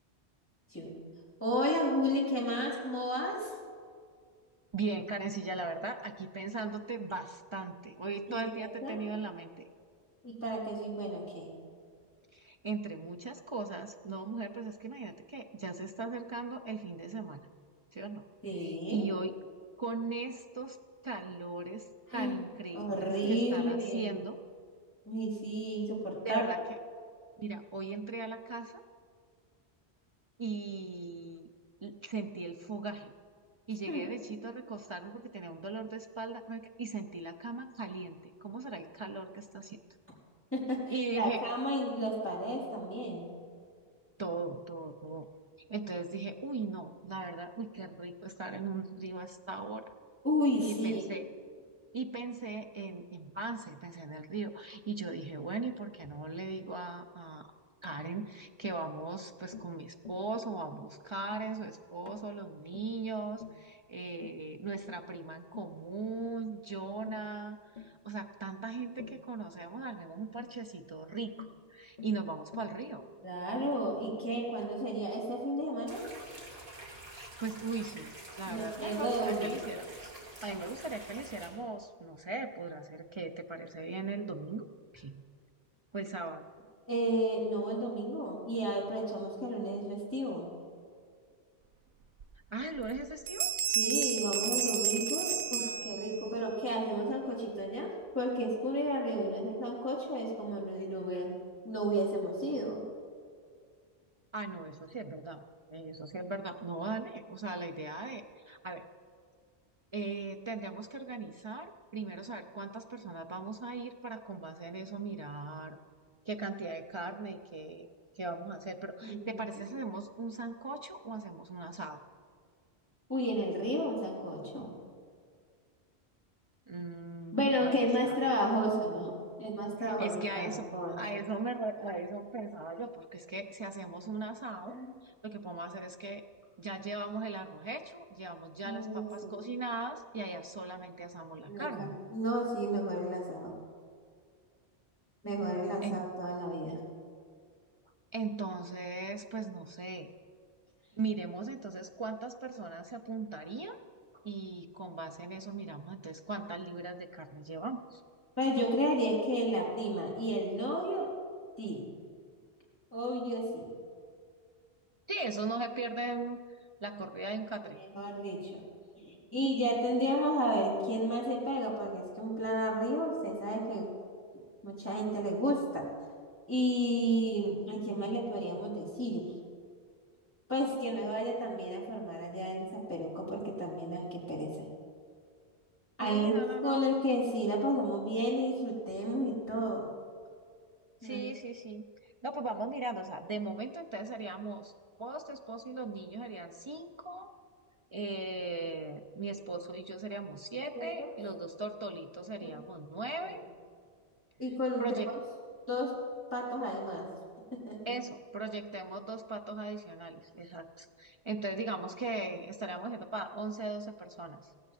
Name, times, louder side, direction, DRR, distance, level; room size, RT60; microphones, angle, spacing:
voice 1, 1.4-3.5 8.3-9.0 10.2-11.5 18.4-19.0 22.1-22.3 22.7-24.2 25.1-26.4 33.9-34.0 40.5-43.3 50.2-51.0 73.2-76.1 78.5-79.5 86.9-90.5 93.8-101.3 101.6-102.8 119.0-119.5 123.1-124.7 127.3-130.9 134.7-134.9 138.6-139.3 141.5-143.5 145.2-146.8 158.4-161.1 161.6-161.9 162.9-163.7 167.9-168.6 168.9-173.9 174.6-175.9 176.5-179.3 180.5-184.7 186.0-186.3 186.6-189.9 191.0-191.2 200.7-201.1 202.4-202.5 203.2-203.4 204.4-204.9 205.7-205.9 206.3-207.1 207.7-207.8, equal, 10° left, -6 dB, 3.9 m, -32 dB
voice 2, 4.7-9.7 12.3-17.5 17.9-18.3 18.5-19.3 19.8-20.8 21.0-21.9 22.1-24.4 26.2-26.8 27.4-28.8 30.4-31.5 31.8-33.1 33.7-39.8 40.9-41.5 44.2-45.3 45.7-49.9 50.6-51.3 51.9-57.5 57.8-73.1 77.1-80.1 80.4-84.7 84.9-85.2 85.9-86.4 92.5-93.5 104.3-108.8 109.9-115.8 116.3-117.9 118.2-122.0 126.7-128.2 129.8-130.6 130.9-134.8 135.0-136.2 136.6-142.0 145.8-146.1 148.1-150.1 151.0-153.8 154.2-158.0 165.1-166.6 166.8-167.8 186.0-186.8 191.0-194.7 195.0-197.4 197.9-203.4 204.8-205.1 207.9-214.7, right 3 dB, 35° right, 6 dB, 0.5 m, -39 dB
Tap, 57.8-58.0 58.6-58.8 59.5-59.8 60.0-60.3 60.7-60.9 61.3-61.5 62.1-62.3 62.7-63.0 63.4-63.6 64.2-64.5 64.9-65.1 65.5-65.8 66.2-66.4 67.1-67.3 67.8-68.0 69.0-69.3 70.4-70.6 71.4-71.6 72.0-72.2 72.5-72.8, left 7 dB, 45° left, 1.2 m, -48 dB
sound 1, 75.9-81.5, right 1 dB, 50° right, 2.8 m, -48 dB
Bell, 92.2-92.3 92.8-93.0 93.3-96.4, right 9 dB, 85° right, 1.0 m, -32 dB
16.5 x 15.5 x 4.2 m, 2.1 s
omnidirectional pair, 1.1 m